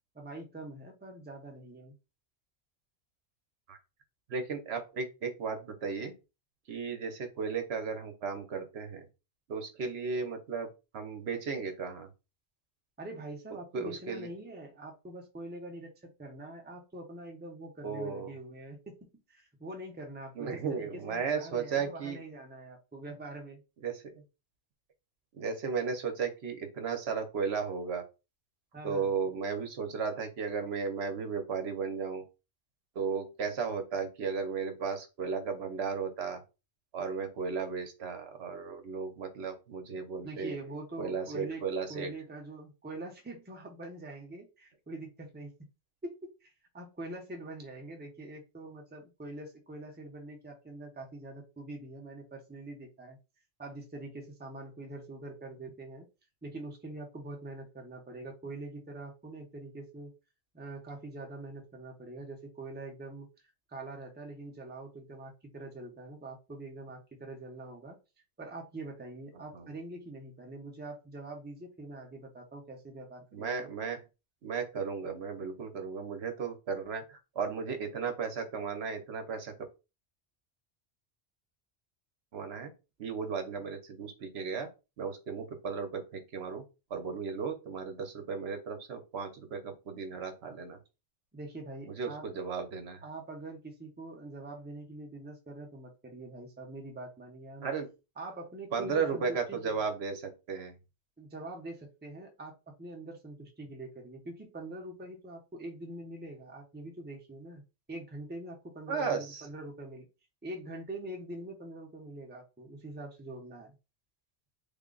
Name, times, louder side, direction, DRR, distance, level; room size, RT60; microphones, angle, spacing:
voice 1, 0.1-1.9 13.0-19.0 19.3-23.6 28.7-29.1 40.2-41.6 41.9-45.5 46.0-53.2 53.6-56.1 56.4-60.1 60.5-68.0 68.4-73.7 91.3-92.3 93.0-97.7 98.2-99.7 101.2-102.5 102.8-107.6 107.9-110.1 110.4-113.7, right 2 dB, 10° right, 1 dB, 0.6 m, -44 dB
voice 2, 4.3-6.1 6.7-9.1 9.5-12.1 13.7-14.3 17.8-18.3 20.4-22.2 23.8-24.0 25.3-28.0 28.8-32.2 32.9-36.4 36.9-40.6 41.0-42.1 69.5-69.7 73.3-74.0 74.4-79.5 82.3-82.7 83.0-84.7 85.0-86.6 86.9-90.8 91.9-93.0 97.6-97.9 98.7-100.7 108.9-109.4, right 5 dB, 70° right, 6 dB, 1.0 m, -35 dB
3.5 x 2.2 x 3.8 m, 0.28 s
omnidirectional pair, 1.1 m